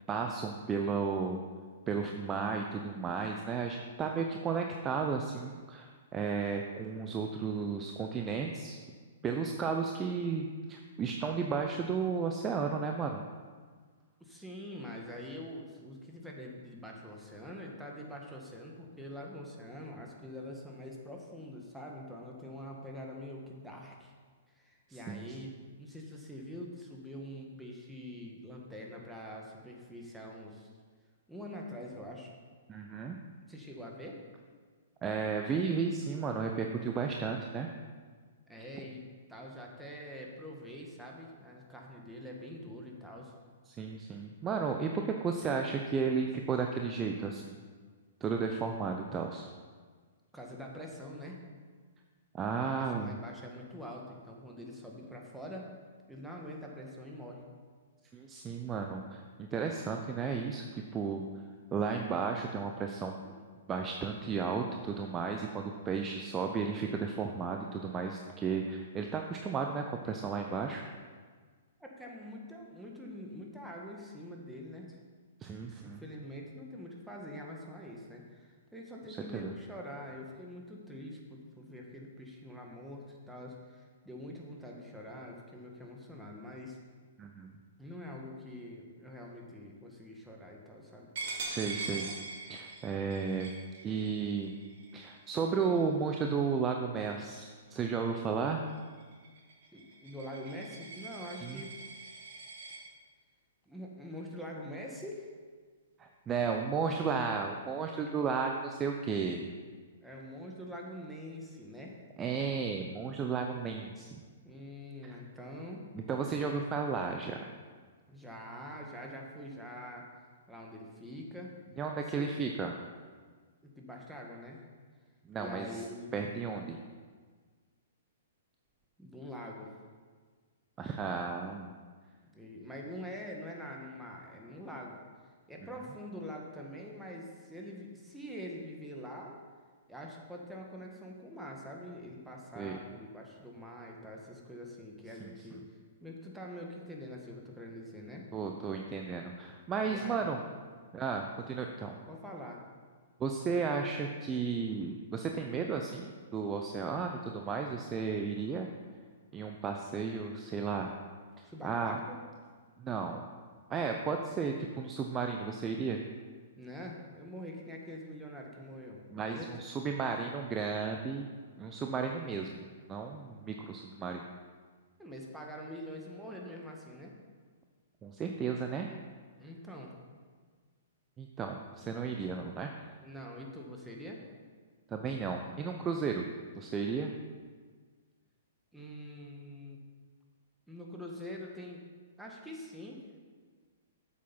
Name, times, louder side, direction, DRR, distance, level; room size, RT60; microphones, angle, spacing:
voice 1, 0.1-1.4 1.9-8.8 9.2-13.2 24.9-25.2 32.7-33.2 35.0-37.7 43.8-47.5 48.2-49.5 52.3-53.1 58.1-61.2 61.7-63.2 63.7-70.8 75.4-76.0 79.1-79.5 87.2-87.5 91.5-92.1 92.5-93.5 93.8-94.5 94.9-98.6 101.4-101.6 106.0-109.5 112.2-114.2 115.0-115.1 115.9-117.4 121.8-122.7 125.3-125.7 126.1-126.8 130.8-131.7 142.6-142.8 145.2-145.6 148.3-150.4 150.9-151.9 153.2-158.7 159.3-160.9 161.4-162.0 162.8-163.2 163.7-166.0 169.1-171.3 171.6-174.2 178.0-178.9 181.2-182.9 184.9-186.3 186.5-187.1, right 5 dB, 20° right, 3 dB, 0.7 m, -34 dB
voice 2, 14.2-24.1 24.5-25.5 25.8-30.7 31.3-32.3 33.5-34.2 38.5-39.0 39.3-43.3 50.3-51.4 52.7-55.7 56.1-57.4 63.3-63.4 71.8-75.0 75.8-86.8 87.8-91.1 99.7-101.7 103.7-105.3 110.0-112.0 114.4-115.9 116.2-116.7 118.1-120.1 120.5-121.5 122.2-122.3 123.6-124.6 125.4-126.1 129.0-129.7 132.3-135.0 135.5-139.4 139.9-145.6 146.0-148.3 149.8-150.3 152.1-152.6 161.4-162.2 166.6-169.5 175.0-177.1 179.4-180.0 183.0-184.2 188.7-189.8 190.7-191.8 192.2-193.0, left 1 dB, 5° right, -2 dB, 1.7 m, -45 dB
Coin (dropping), 91.1-96.5 97.0-97.3 97.7-102.8, right 3 dB, 60° right, 2.4 m, -44 dB
8.3 x 7.5 x 5.6 m, 1.6 s
hypercardioid pair, 120°, 0 cm